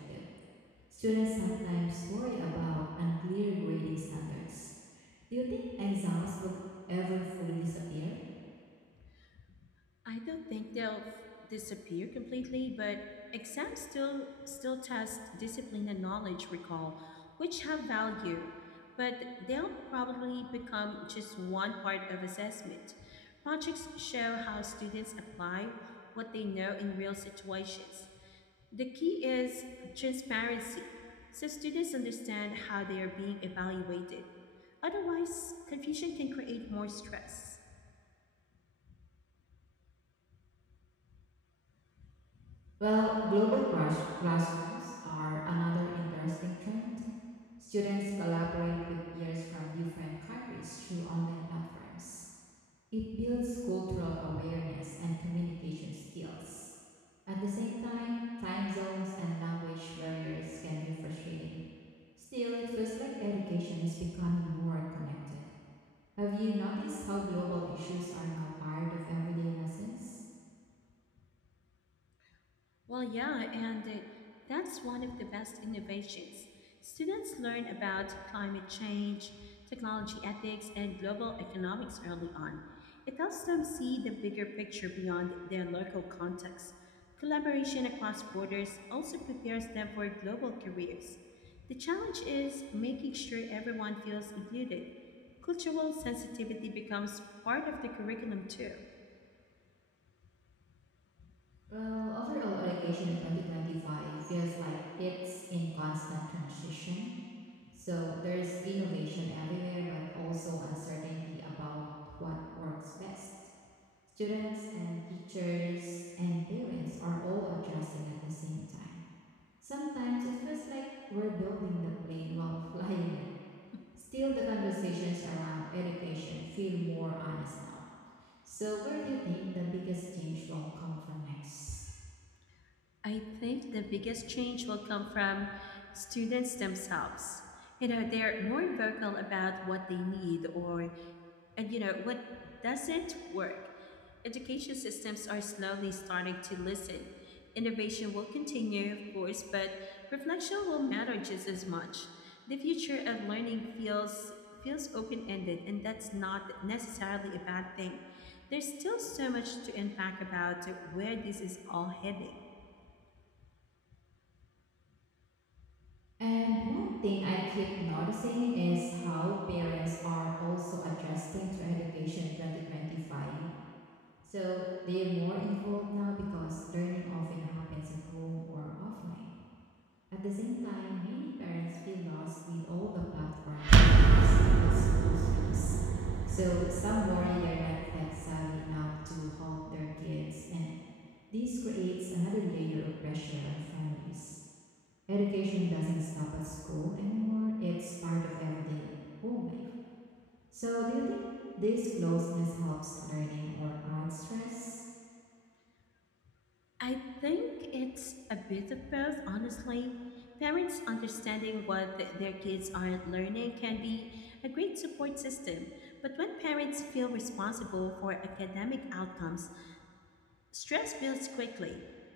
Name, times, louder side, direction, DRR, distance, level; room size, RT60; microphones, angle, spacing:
voice 1, 0.9-4.7 5.0-6.6 6.9-8.2 42.8-46.9 47.7-52.2 52.9-56.6 57.3-61.6 62.3-65.5 66.2-70.0 101.7-105.1 105.5-107.1 107.8-111.9 112.2-113.1 114.2-119.0 119.6-120.8 121.1-123.2 124.1-127.7 128.5-131.8 166.2-173.5 174.3-179.3 180.1-184.3 184.6-185.7 186.3-190.7 191.3-194.3 195.1-198.9 199.2-199.7 200.5-201.3 201.6-204.8, equal, 55° right, -4 dB, 0.7 m, -36 dB
voice 2, 10.1-11.0 11.5-13.0 13.3-18.5 19.0-25.1 25.4-25.8 26.1-27.9 28.3-28.4 28.7-29.6 30.0-30.9 31.4-34.2 34.8-37.4 72.9-74.0 74.5-76.3 76.8-78.1 78.3-86.7 87.2-91.1 91.8-94.8 95.4-97.2 97.5-98.8 133.0-137.4 137.8-141.1 141.6-142.2 142.6-143.6 144.2-154.4 154.6-162.4 206.8-209.9 210.4-219.8 220.5-221.8, left 5 dB, 70° left, 8 dB, 0.4 m, -37 dB
sound 1, 183.6-189.4, right 4 dB, 90° right, 0.3 m, -26 dB
6.8 x 5.6 x 5.2 m, 2.5 s
head